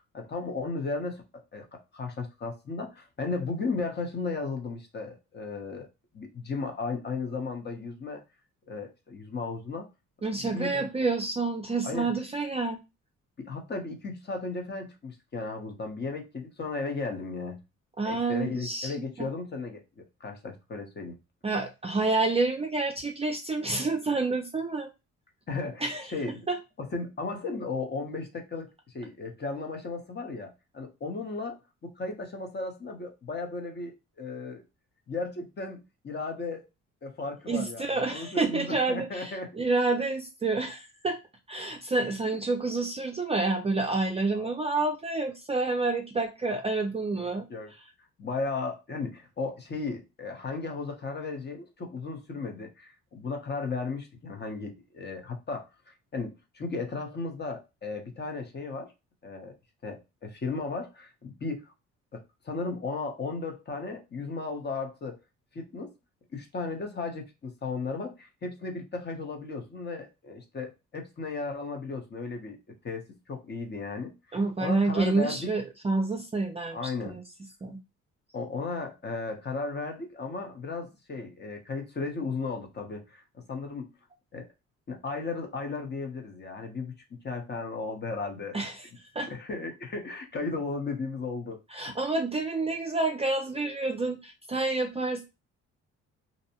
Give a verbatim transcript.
E, tam onun üzerine e, ka- karşılaştık aslında. Ben de bugün bir arkadaşımla yazıldım işte e, bir gym aynı, aynı zamanda yüzme e, işte yüzme havuzuna. Ya şaka Bir, yapıyorsun. aynen Tesadüfe gel. bir, hatta bir iki üç saat önce falan çıkmıştık yani havuzdan. Bir yemek yedik sonra eve geldim yani. E, işte eve, Ay, eve, eve süper. geçiyordum seninle ge- karşılaştık öyle söyleyeyim. Ya, hayallerimi gerçekleştirmişsin sen desene. Şey o senin ama senin o on beş dakikalık şey e, planlama aşaması var ya hani onunla bu kayıt aşaması arasında bir, baya böyle bir e, gerçekten irade e, farkı var yani İstiyor. onu söyleyeyim İrade, sana. irade istiyor. Sen, sen çok uzun sürdü mü? Yani böyle aylarını mı aldı yoksa hemen iki dakika aradın mı? Yok. Bayağı yani o şeyi e, hangi havuza karar vereceğimiz çok uzun sürmedi. Buna karar vermiştik yani hangi e, hatta yani çünkü etrafımızda e, bir tane şey var e, işte e, firma var. Bir e, sanırım ona on dört tane yüzme havuzu artı fitness, üç tane de sadece fitness salonları var. Hepsine birlikte kayıt olabiliyorsun ve e, işte hepsine yararlanabiliyorsun. Öyle bir tesis çok iyiydi yani. Ama Ona bayağı karar geniş verdik. ve fazla sayılarmış Aynen. tesisi. O- Ona e, karar verdik ama biraz şey e, kayıt süreci uzun oldu tabii. Sanırım e, aylar aylar diyebiliriz yani bir buçuk iki ay falan oldu herhalde. Kayıt olalım dediğimiz oldu. Ama demin ne güzel gaz veriyordun. Sen yaparsın.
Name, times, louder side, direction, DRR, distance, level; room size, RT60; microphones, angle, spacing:
voice 1, 0.1-1.2 1.5-5.9 6.1-8.2 8.7-9.8 10.4-10.8 11.8-12.1 13.4-17.6 18.1-21.2 25.5-26.5 26.8-34.6 35.1-36.6 37.0-39.5 44.3-44.5 47.1-47.7 48.2-58.9 59.2-59.5 59.8-61.7 62.1-65.2 65.5-65.9 66.3-72.6 72.8-75.5 76.7-77.2 78.3-83.9 84.3-84.5 84.9-87.0 87.2-88.6 89.3-91.6, left 3 dB, 35° left, 4 dB, 0.9 m, -35 dB
voice 2, 10.2-12.8 18.0-18.9 19.2-19.3 21.4-24.9 25.8-26.1 26.5-26.6 37.5-41.2 41.5-47.5 74.3-76.8 77.1-77.2 77.6-77.8 88.5-88.7 89.1-89.3 91.7-95.2, right 3 dB, 20° right, 3 dB, 0.4 m, -28 dB
2.7 x 2.1 x 2.8 m, 0.25 s
cardioid pair, 90°, 30 cm